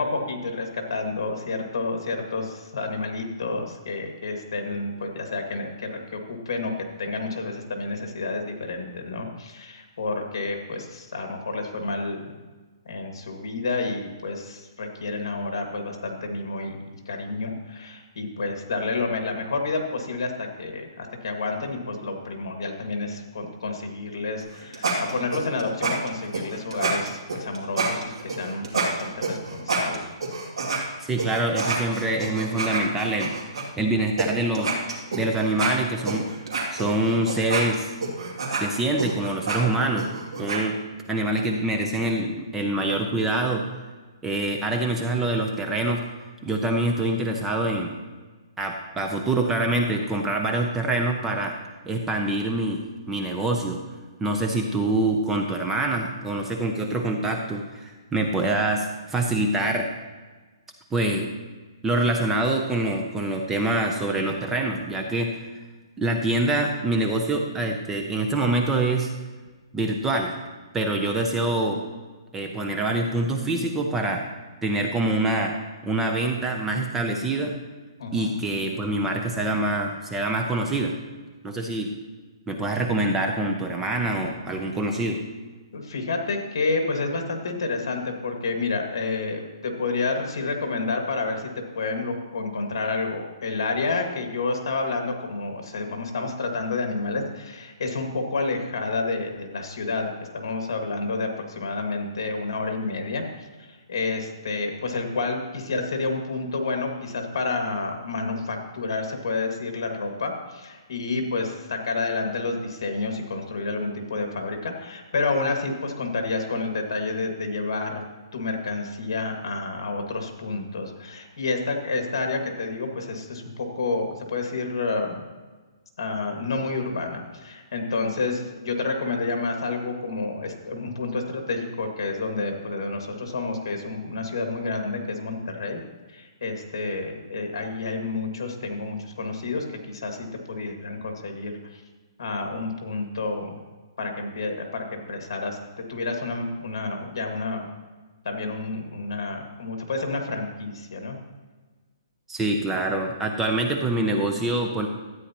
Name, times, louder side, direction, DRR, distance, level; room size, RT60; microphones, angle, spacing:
voice 1, 0.0-6.7 7.0-12.4 12.9-30.0 78.0-78.3 81.6-81.7 85.7-91.5 91.8-103.2 103.6-117.9 118.3-125.3 126.0-135.8 136.1-141.8 142.2-143.6 144.0-145.6 145.9-147.7 148.2-151.2, left 3 dB, 60° left, 3 dB, 1.9 m, -29 dB
sound 1, 24.4-30.8 31.2-33.6 34.2-34.3 34.5-40.6, right 4 dB, 80° right, 2.4 m, -28 dB
voice 2, 31.0-33.3 33.8-34.8 35.1-36.3 36.7-37.9 38.6-40.1 40.4-40.8 41.1-43.7 44.2-46.0 46.4-48.0 48.6-51.6 51.9-53.8 54.2-59.9 60.9-61.3 61.8-65.5 66.0-69.1 69.7-70.4 70.7-71.8 72.3-74.2 74.6-75.5 75.8-77.6 78.1-80.9 81.4-81.9 82.5-85.2 152.3-154.9, right 2 dB, 5° right, 2 dB, 0.5 m, -25 dB
13.0 x 9.2 x 2.9 m, 1.3 s
hypercardioid pair, 170°, 3 cm